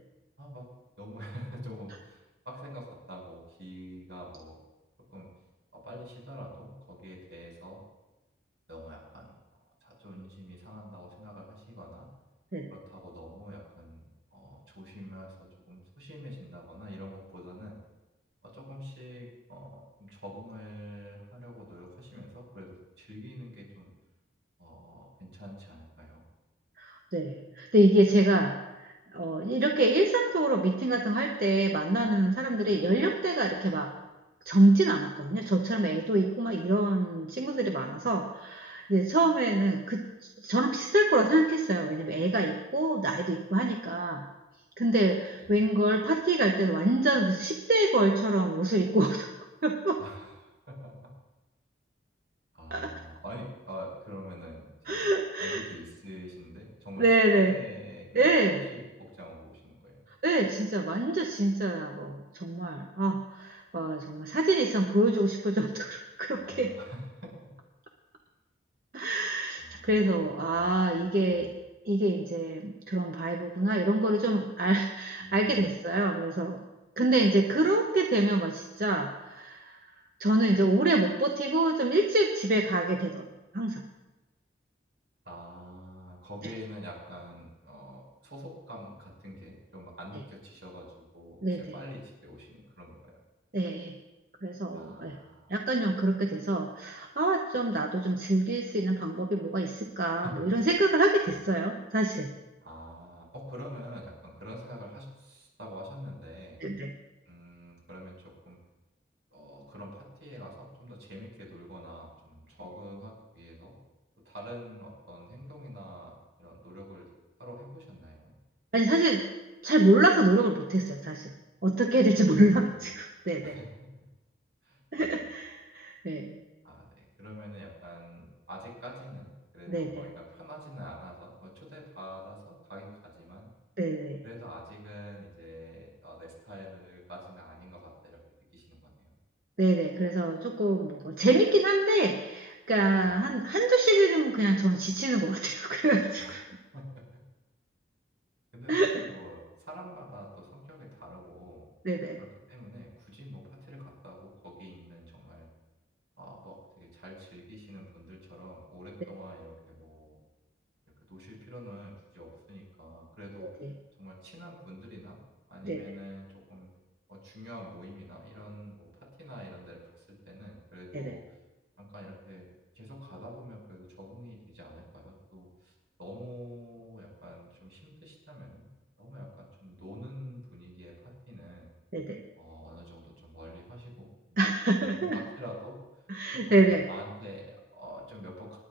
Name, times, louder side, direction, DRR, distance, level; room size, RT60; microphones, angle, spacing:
voice 1, 1.0-4.6 5.1-5.3 5.7-7.8 8.7-9.4 9.8-12.1 12.7-14.0 14.3-15.4 15.6-17.8 18.4-23.9 24.6-26.2 45.4-45.6 50.0-51.1 52.5-55.1 55.4-58.3 58.6-60.1 66.4-67.5 69.6-70.7 71.2-71.5 75.2-75.6 85.2-93.2 94.7-95.5 100.1-100.5 101.2-101.3 102.6-106.6 107.2-108.6 109.3-113.8 114.2-117.1 117.4-118.4 122.3-122.9 123.4-123.9 124.6-125.3 126.6-133.5 134.2-138.2 138.5-139.1 143.0-143.1 146.2-147.0 148.5-151.7 152.2-155.5 156.2-160.2 161.1-163.7 164.0-165.2 165.5-166.7 167.1-171.4 171.8-172.5 172.7-175.7 176.0-178.7 179.0-181.7 182.4-184.4 185.0-185.8 186.3-188.6, equal, 75° right, -3 dB, 5.9 m, -46 dB
voice 2, 26.8-33.9 34.4-40.0 40.4-44.2 44.8-49.3 49.6-50.0 52.7-52.9 54.9-55.6 57.0-57.5 58.1-58.6 60.2-66.7 68.9-71.5 71.8-76.6 77.0-79.8 80.2-83.3 83.5-83.8 91.4-91.6 93.5-93.9 94.4-95.2 95.5-102.3 106.6-106.9 118.7-119.2 119.6-121.3 121.6-123.6 124.9-126.4 129.7-129.9 133.8-134.2 139.6-146.4 148.7-149.0 151.8-152.2 163.4-163.5 165.6-165.8 170.9-171.1 181.9-182.2 184.4-185.2 186.1-186.8, right 1 dB, 50° right, 1 dB, 0.8 m, -26 dB
27.0 x 10.5 x 2.5 m, 1.1 s
head